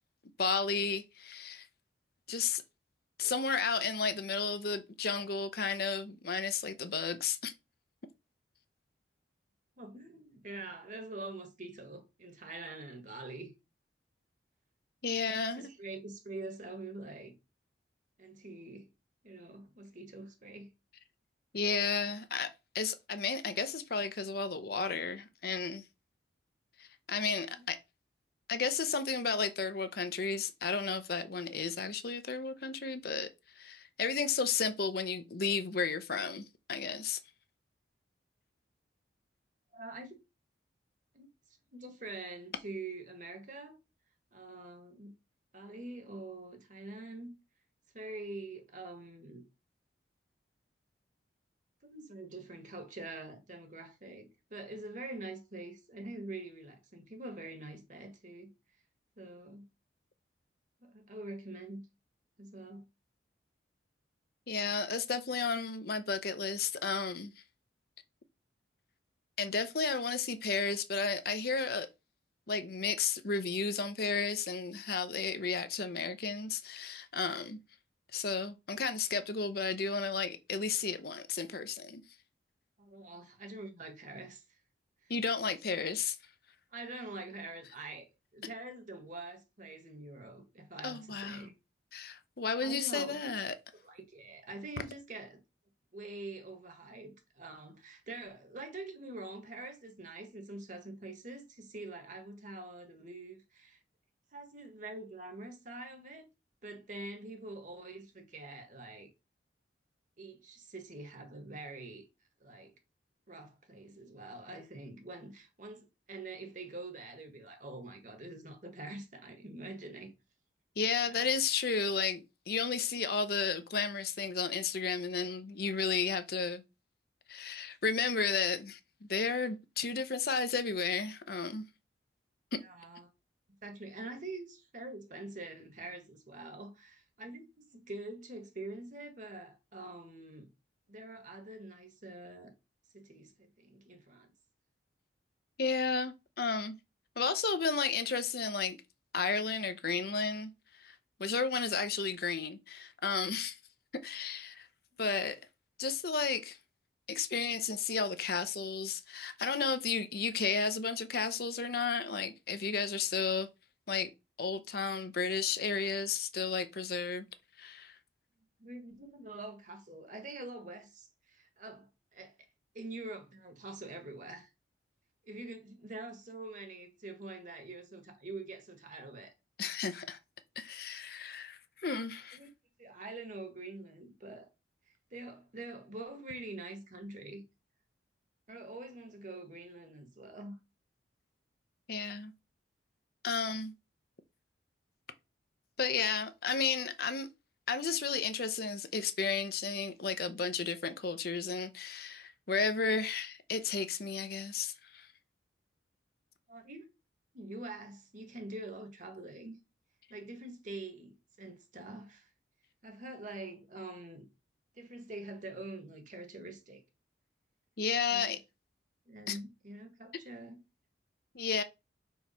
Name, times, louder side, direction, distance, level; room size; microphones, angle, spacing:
voice 1, 0.4-1.7 2.3-2.6 3.2-7.5 15.0-15.6 21.5-22.5 22.7-25.8 26.8-27.8 28.5-33.3 33.6-37.2 64.5-67.3 69.4-71.9 72.5-77.6 78.1-82.0 85.1-86.2 90.8-91.5 91.9-93.5 120.8-126.6 127.3-131.6 145.6-146.8 147.2-148.8 149.1-150.5 150.8-150.9 151.2-153.6 154.0-154.7 155.0-155.4 155.8-156.6 157.1-163.5 163.9-164.1 164.4-167.3 167.6-167.9 179.6-180.2 180.6-182.4 191.9-192.3 193.2-193.7 195.8-197.3 197.7-205.1 217.8-218.4 219.3-219.4 221.3-221.6, left 5 dB, 55° left, 0.8 m, -33 dB
voice 2, 9.8-13.5 15.2-17.3 18.2-18.9 19.2-20.7 27.5-27.7 39.7-40.2 41.1-41.3 41.7-43.8 44.3-45.1 45.5-47.3 47.9-49.4 51.8-58.5 59.2-59.7 60.8-61.8 62.4-62.8 82.8-84.4 85.0-85.1 86.7-88.0 88.3-91.5 92.6-93.3 93.7-95.4 95.9-103.8 104.3-106.3 106.6-109.1 110.2-112.0 112.4-112.7 113.3-120.1 121.0-121.2 132.6-133.1 133.6-140.5 140.9-142.5 142.9-144.3 168.6-172.3 172.7-174.5 175.2-179.3 182.3-182.5 182.8-184.5 185.1-187.4 188.5-190.6 206.5-206.8 207.3-209.5 210.1-212.3 212.8-214.3 214.7-216.8 218.1-218.4 219.1-220.6, right 2 dB, 45° right, 1.5 m, -45 dB
4.7 x 4.6 x 5.6 m
head